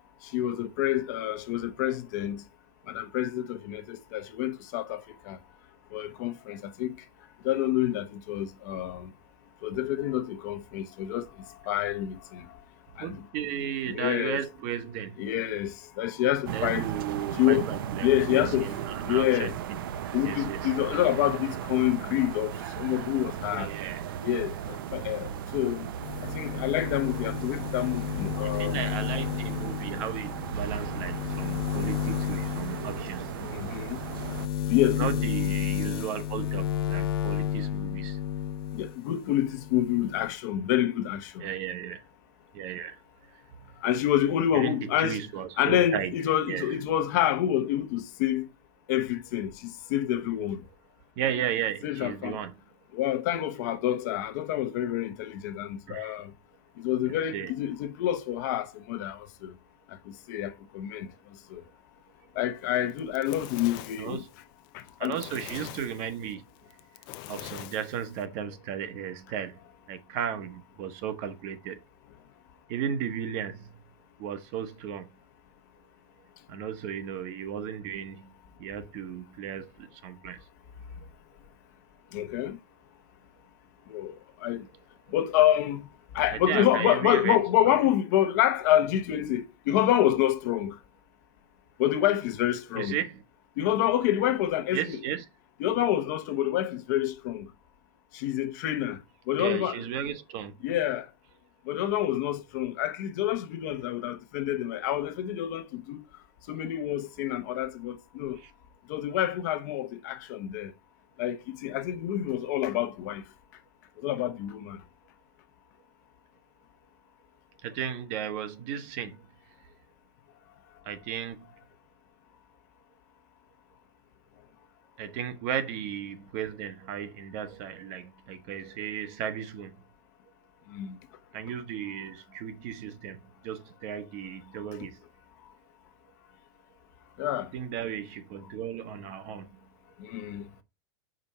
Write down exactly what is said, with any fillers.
She was a pres uh, she was a president, Madam President of United States. She went to South Africa for a conference. I think without not knowing that it was um it was definitely not a conference, it was just a spy meeting. And Okay, the U S yes, president. yes, that she has to Let's fight. do She fight wa- back yes, she has to, leftist in uh, yes. outside It, business. Yes, it, yes. it's all about Bitcoin greed of somebody who was hard. Yeah. Yeah. Uh, so I think I like that movie. I forget that movie. For me, like I Um, like the movie how it balance like some politics with some actions. mhm. Yes, Not the usual hold up like politics movies. yeah, good politics movie with action, very good action. Yeah, yeah, yeah. Yeah, yeah. And she was the only one Even who, the and, she, twist was and so then tight. it was it, Yes. it was her who was able to save everything. She saved everyone, Yeah, yeah, yeah. saved her She's the family. one. Wow, thank God for her daughter. Her daughter was very very intelligent, and uh, it was a very Okay. it's a, it's a plus for her as a mother also. I could say I could commend also. Like I do, I love the And movie. also, and also, she used to remind me of some Jason Statham style, uh, style, like calm but so calculated. Even the villains was so strong, and also you know he wasn't doing. He had to clear some plans. Okay. Oh, I, but um, I I but think the after ho- but every but event, but, but one movie, but that uh, G twenty, the husband was not strong, but the wife is very you strong. see, The husband, okay, the wife was an yes, escort. yes, The husband was not strong, but the wife is very strong. She's a trainer, but the yeah, she's husband, very strong. yeah, but the husband was not strong. At least the husband should be the one that would have defended them. I was expecting the husband to do so many wars, sin and other things, but no, it was the wife who had more of the action there. Like it's, I think the movie was all about the wife. It was all about the woman. I think there was this scene. I think I think where the president hide in that side, like like I say, service room, Mm. and use the security system just to track the terrorists. I Yeah. think that way she control on her own. Mm.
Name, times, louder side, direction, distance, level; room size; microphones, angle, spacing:
voice 1, 0.2-2.4 2.9-5.4 5.9-7.0 7.4-9.1 9.6-12.6 13.0-13.2 13.9-14.4 15.2-16.8 17.3-17.7 18.0-18.7 19.0-19.5 20.1-23.7 24.2-25.9 26.2-28.8 33.4-34.1 34.7-35.2 38.7-41.5 43.8-45.2 45.6-48.5 48.9-50.6 51.8-52.4 52.9-56.3 56.8-59.5 59.9-61.1 61.5-61.6 62.3-64.2 64.7-65.2 82.1-82.6 83.9-84.1 84.4-84.7 85.1-85.9 86.1-90.8 91.8-92.9 93.6-95.0 95.6-97.5 98.1-99.0 99.3-99.8 100.6-101.1 101.7-106.0 106.5-108.4 108.9-110.7 111.2-113.2 114.0-114.8 130.7-131.0 137.2-137.5 140.0-140.4, left 12 dB, 50° left, 0.9 m, -28 dB
voice 2, 13.0-15.3 16.5-19.5 20.2-20.7 23.5-24.0 28.4-33.2 34.8-38.2 41.4-42.0 42.5-43.0 44.5-46.1 46.5-46.8 51.2-52.5 55.9-56.1 57.0-57.5 64.0-64.3 65.0-66.4 67.3-69.5 69.9-71.8 72.7-73.7 74.2-75.0 76.5-78.3 78.6-80.4 86.3-87.4 87.6-87.8 92.7-93.2 94.7-95.3 99.4-100.5 108.4-108.5 117.6-119.2 120.9-121.4 125.0-129.7 131.3-133.2 133.4-135.0 137.5-139.5, right 9 dB, 45° right, 1.1 m, -35 dB
sound 1, 16.5-34.5, right 9 dB, 70° right, 0.7 m, -36 dB
sound 2, 26.0-39.0 39.3-40.3, left 10 dB, 80° left, 0.6 m, -32 dB
Fire, 62.8-68.2, left 15 dB, 35° left, 0.5 m, -43 dB
5.2 x 4.2 x 5.4 m
supercardioid pair, 155°, 12 cm